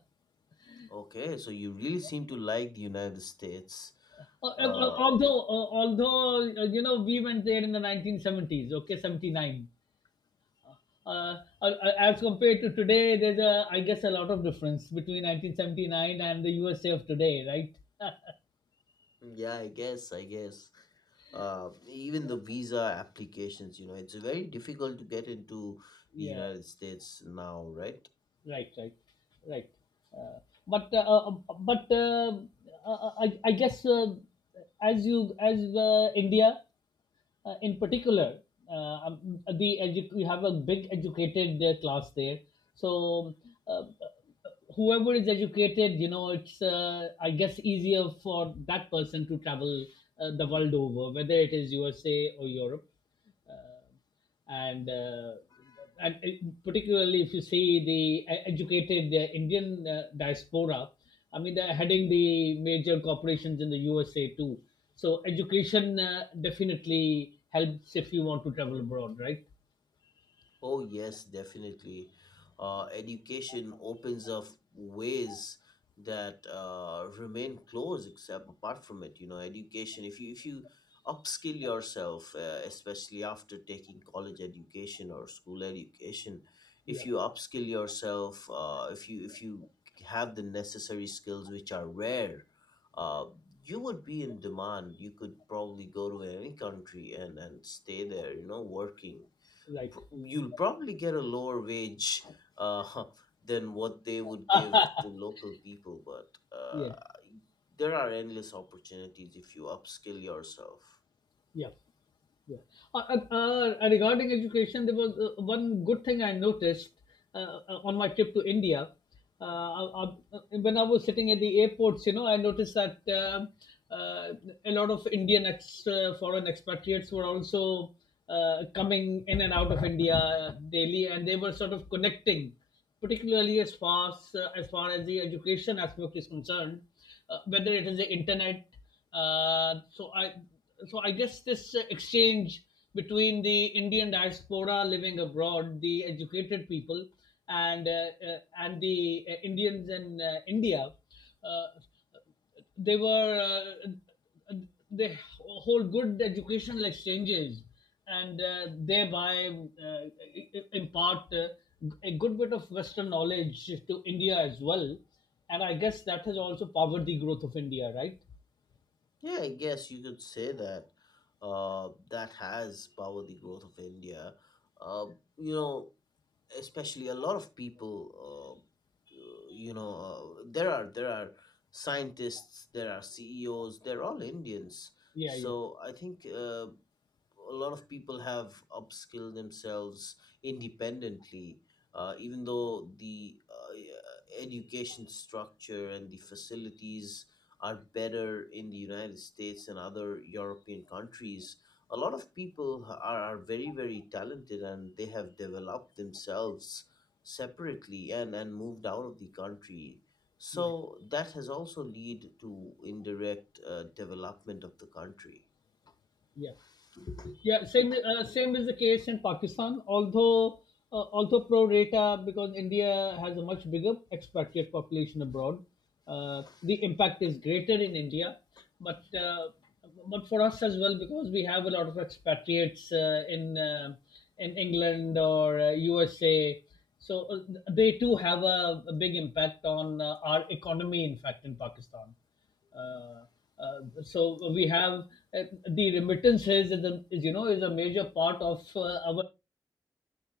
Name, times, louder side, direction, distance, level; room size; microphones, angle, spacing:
voice 1, 0.9-4.3 4.6-5.0 19.2-20.9 21.3-28.0 55.5-55.9 70.0-70.1 70.4-89.7 90.0-92.4 92.9-99.7 99.9-104.8 105.0-106.2 106.5-107.4 107.8-111.0 169.2-174.5 174.8-175.9 176.5-178.6 179.1-184.9 185.3-186.8 187.4-191.5 191.9-197.2 197.6-206.8 207.2-210.0 210.4-215.4 216.6-217.5 226.2-226.7, left 4 dB, 60° left, 1.0 m, -39 dB
voice 2, 4.4-9.7 11.1-17.7 18.0-18.3 21.2-21.4 26.2-26.5 28.5-28.9 29.5-29.6 30.1-30.4 30.7-32.5 32.7-34.2 34.6-36.6 37.4-38.4 38.7-42.4 42.8-43.3 43.7-44.1 44.4-52.8 53.5-53.8 54.5-55.4 56.0-60.9 61.3-64.6 65.0-67.3 67.5-69.4 86.9-87.0 99.7-99.9 104.5-105.0 106.7-106.9 111.5-111.7 112.5-116.9 117.3-118.9 119.4-127.9 128.3-132.5 133.0-138.6 139.1-140.4 140.8-142.6 142.9-147.0 147.5-151.7 152.8-153.9 154.5-154.6 154.9-157.6 158.1-161.5 161.8-165.0 165.5-168.1 185.2-185.5 216.4-216.5 217.4-220.6 220.9-225.6 226.1-228.4 228.8-229.5 230.0-236.6 237.0-242.0 242.7-243.2 243.6-245.0 245.3-249.2, left 5 dB, 80° left, 0.4 m, -30 dB
10.0 x 7.4 x 2.3 m
wide cardioid pair, 110°, 8 cm